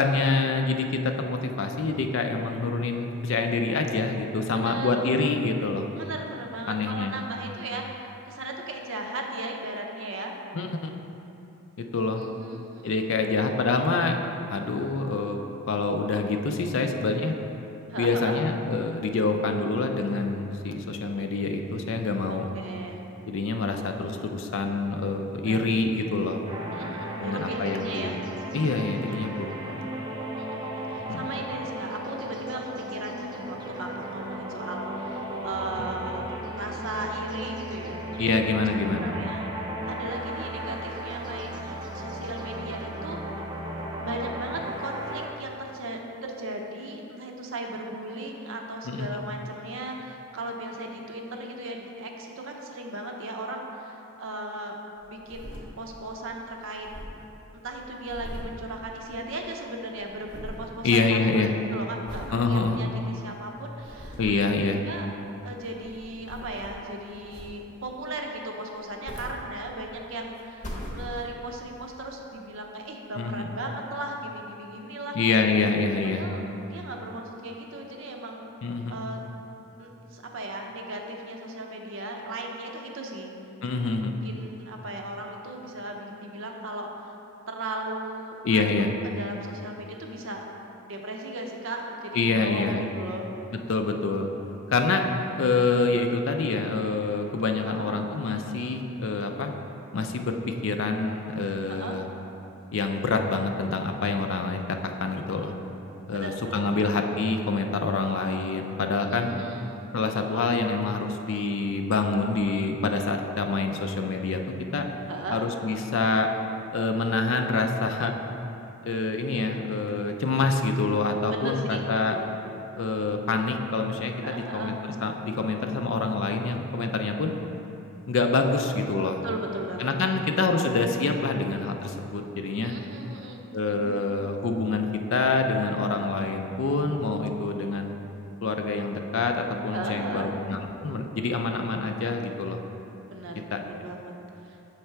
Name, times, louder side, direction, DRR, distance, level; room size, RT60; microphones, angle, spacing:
voice 1, 0.0-5.9 6.7-7.1 10.5-10.9 11.8-12.2 12.8-14.2 14.5-17.3 18.0-22.5 23.3-26.4 27.2-28.2 28.5-29.8 31.1-31.2 38.2-39.1 48.9-49.1 60.8-61.5 62.3-62.8 64.2-64.8 73.2-73.5 75.2-76.2 78.6-79.1 83.6-84.2 88.4-88.9 92.1-92.8 93.7-94.3 94.7-95.0 95.4-99.5 99.9-100.3 100.6-102.1 102.7-104.6 105.0-105.5 106.1-109.3 109.9-114.8 115.3-116.3 116.7-118.1 118.8-122.2 122.8-127.4 128.1-129.2 129.8-132.8 133.5-137.9 138.4-140.2 140.5-142.6 143.5-143.6, left 3 dB, 65° left, 5 dB, 0.4 m, -26 dB
voice 2, 4.5-5.0 6.0-10.3 12.1-13.1 17.9-18.4 22.3-23.0 25.3-25.7 26.7-28.2 30.4-38.0 38.6-39.4 39.9-41.6 41.9-43.2 44.0-54.8 55.1-56.9 57.5-61.4 61.7-64.2 64.5-65.1 65.4-75.2 76.0-78.5 78.9-79.2 79.8-83.3 84.2-86.9 87.5-88.6 89.0-90.4 90.8-93.3 97.6-98.0 101.7-102.0 106.1-106.8 109.0-109.8 115.1-115.4 121.3-122.3 124.2-124.7 129.2-129.9 132.6-133.4 139.7-140.3 143.1-144.1 144.4-144.6, right 1 dB, 65° right, 2 dB, 0.6 m, -36 dB
sound 1, 26.5-45.3, right 1 dB, 20° right, 0.4 m, -35 dB
sound 2, 55.0-56.1 56.4-56.5 56.7-59.5 59.7-60.7 61.2-61.5 62.1-62.4 63.0-63.1 63.6-64.4 65.4-66.9 67.3-67.9 68.7-70.0 70.4-71.6 72.1-72.2, equal, 35° left, 0.8 m, -41 dB
6.6 x 3.3 x 4.5 m, 2.9 s
head